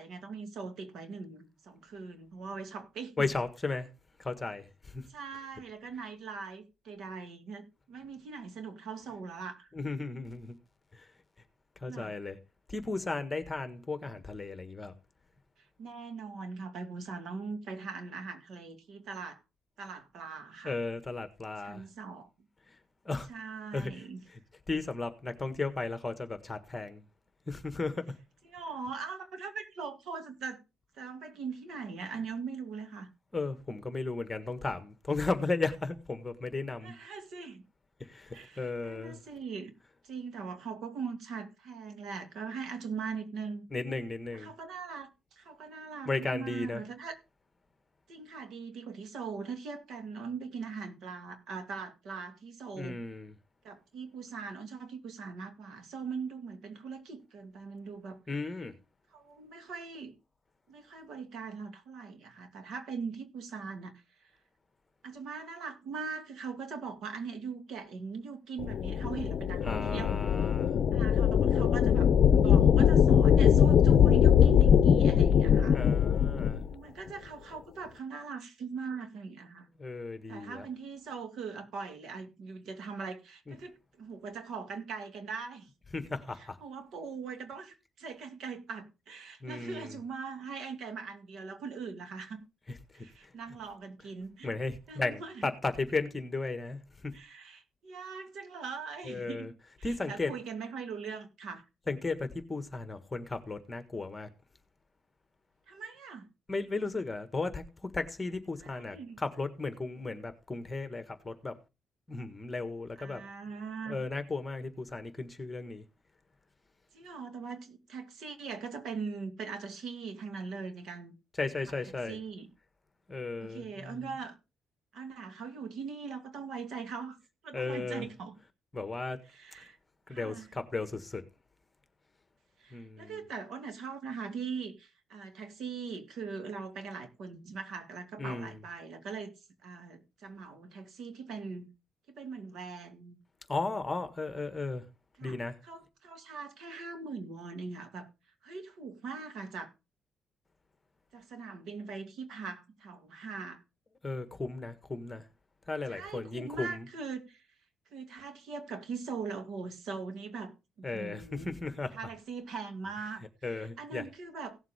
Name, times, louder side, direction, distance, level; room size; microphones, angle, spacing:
voice 1, 0.0-3.3 5.1-9.7 11.8-12.2 15.6-19.4 19.8-20.8 21.6-22.3 23.3-24.2 28.5-30.6 30.9-33.1 36.8-37.6 38.3-39.7 40.0-43.7 44.3-47.2 48.1-53.0 53.6-58.2 59.1-60.1 60.7-64.3 65.0-70.2 70.9-75.8 76.7-79.7 80.3-85.7 86.4-92.4 92.9-94.5 94.9-95.5 97.1-99.5 99.8-101.7 105.7-106.3 108.6-109.2 113.0-114.0 116.9-121.1 122.1-122.5 123.4-124.4 124.9-127.2 127.4-128.4 129.3-129.8 130.1-130.5 132.6-139.3 139.6-141.7 142.1-143.2 145.2-148.1 148.4-149.7 151.1-153.6 155.9-157.4 157.9-161.5 161.9-164.6, right 5 dB, 70° right, 2.2 m, -41 dB
voice 2, 3.2-3.9 4.2-5.1 9.7-10.6 10.9-11.1 11.8-12.4 12.7-15.0 20.6-21.8 22.7-22.8 23.0-23.3 23.7-24.0 24.3-24.4 24.7-27.0 27.5-28.2 33.3-36.9 38.0-39.2 43.7-44.5 46.0-46.8 52.8-53.3 58.3-58.7 69.6-70.8 75.7-76.6 79.8-80.6 83.5-83.6 85.9-86.6 89.4-90.0 92.7-93.3 94.4-97.2 99.0-99.5 99.8-100.3 101.9-104.3 106.5-111.6 112.1-113.2 113.9-115.8 121.4-122.2 123.1-124.1 127.5-128.1 128.7-129.2 129.6-129.7 130.1-131.2 132.7-133.2 138.2-138.6 143.5-144.9 145.2-145.6 154.0-155.3 155.7-156.9 160.8-162.0 163.4-164.0, left 3 dB, 15° left, 1.6 m, -35 dB
sound 1, 68.6-76.7, left 8 dB, 55° left, 0.7 m, -22 dB
17.0 x 7.4 x 3.6 m
cardioid pair, 135°, 0 cm